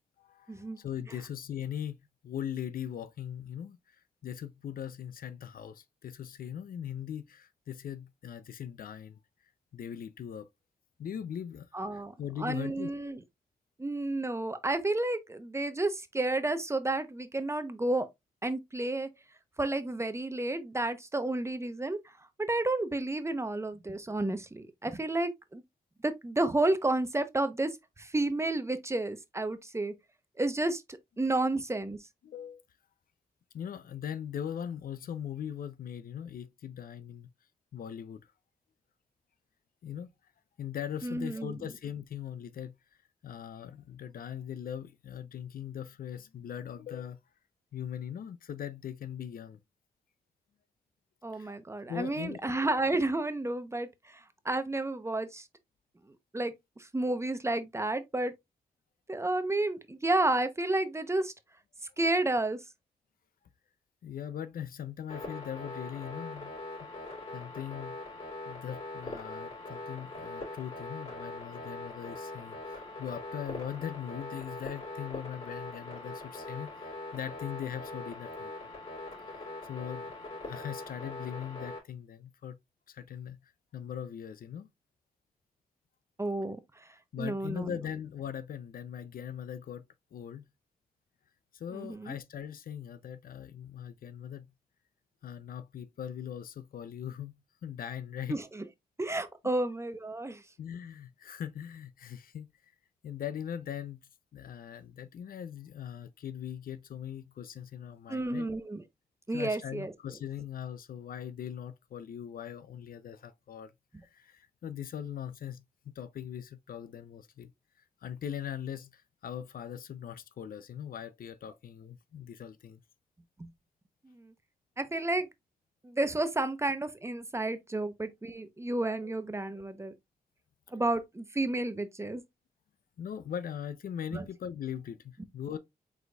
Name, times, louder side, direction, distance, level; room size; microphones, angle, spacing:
voice 1, 0.2-4.0 4.2-9.2 9.7-10.5 11.0-12.9 32.2-32.6 33.5-37.3 37.7-38.3 39.8-40.1 40.6-42.7 43.2-47.2 47.7-49.6 51.3-51.5 51.9-52.4 64.0-66.5 66.8-66.9 67.3-68.0 68.4-78.5 79.3-80.1 80.4-82.6 82.9-84.7 87.1-89.9 90.1-90.4 91.5-94.5 95.2-97.3 97.6-98.4 99.4-99.5 100.6-102.5 103.0-104.0 104.3-108.5 109.3-113.7 114.0-117.5 118.0-122.8 133.0-135.6, left 9 dB, 65° left, 0.5 m, -40 dB
voice 2, 11.7-12.1 12.4-13.2 13.8-18.1 18.4-19.1 19.6-22.0 22.4-25.6 26.0-29.9 30.4-32.0 41.0-41.6 51.2-54.2 54.4-55.5 56.3-58.3 59.1-61.3 62.0-62.6 86.2-86.6 87.2-87.7 91.7-92.1 98.3-98.6 99.0-100.4 108.1-108.8 109.3-109.9 123.4-123.5 124.1-124.3 124.8-125.3 125.8-129.9 130.7-132.2 134.1-134.2, right 2 dB, 15° right, 0.8 m, -31 dB
sound 1, 65.1-81.8, left 2 dB, 35° left, 3.0 m, -42 dB
4.9 x 4.0 x 2.3 m
cardioid pair, 75°, 16 cm